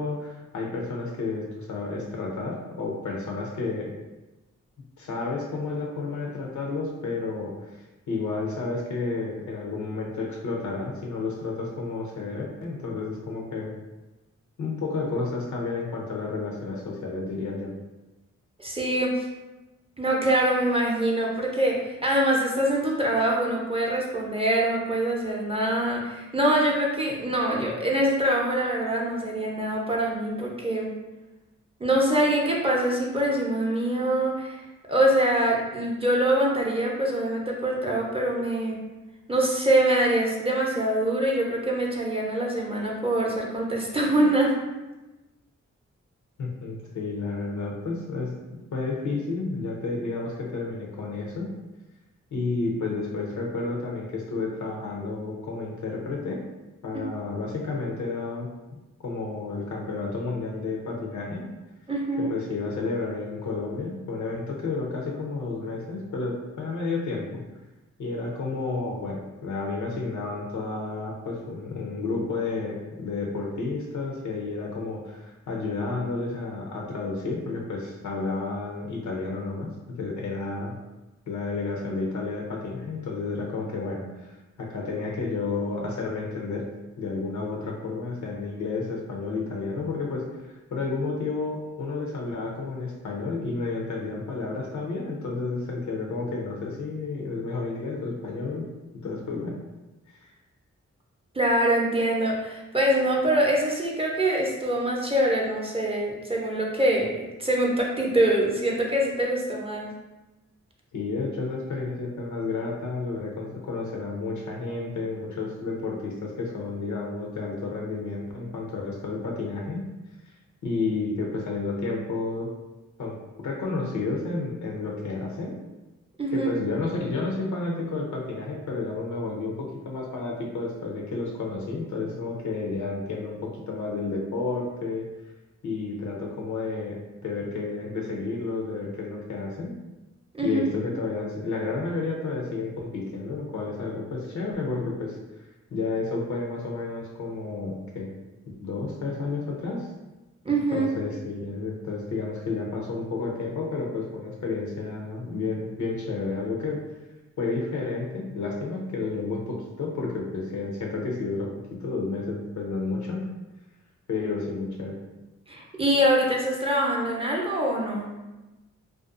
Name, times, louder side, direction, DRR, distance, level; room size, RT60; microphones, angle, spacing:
voice 1, 0.0-3.9 5.0-13.7 14.6-17.7 46.4-48.3 48.7-51.5 52.3-56.4 56.8-61.5 62.2-67.4 68.0-79.7 80.0-80.7 81.3-86.7 87.0-98.6 99.0-99.6 100.1-100.3 110.9-119.9 120.6-122.5 123.0-125.5 126.3-135.1 135.6-137.0 137.2-139.8 140.4-145.2 145.7-148.1 148.6-149.9 150.7-156.8 157.4-163.3 164.1-165.0, left 3 dB, 75° left, -1 dB, 0.6 m, -31 dB
voice 2, 18.6-19.3 20.0-30.9 31.8-34.6 34.9-38.8 39.3-44.6 61.9-62.3 101.3-107.1 107.4-109.9 126.2-126.5 140.3-140.6 150.4-150.9 165.5-168.1, right 1 dB, 20° right, -2 dB, 0.6 m, -24 dB
2.4 x 2.2 x 2.4 m, 1.1 s
cardioid pair, 45°, 30 cm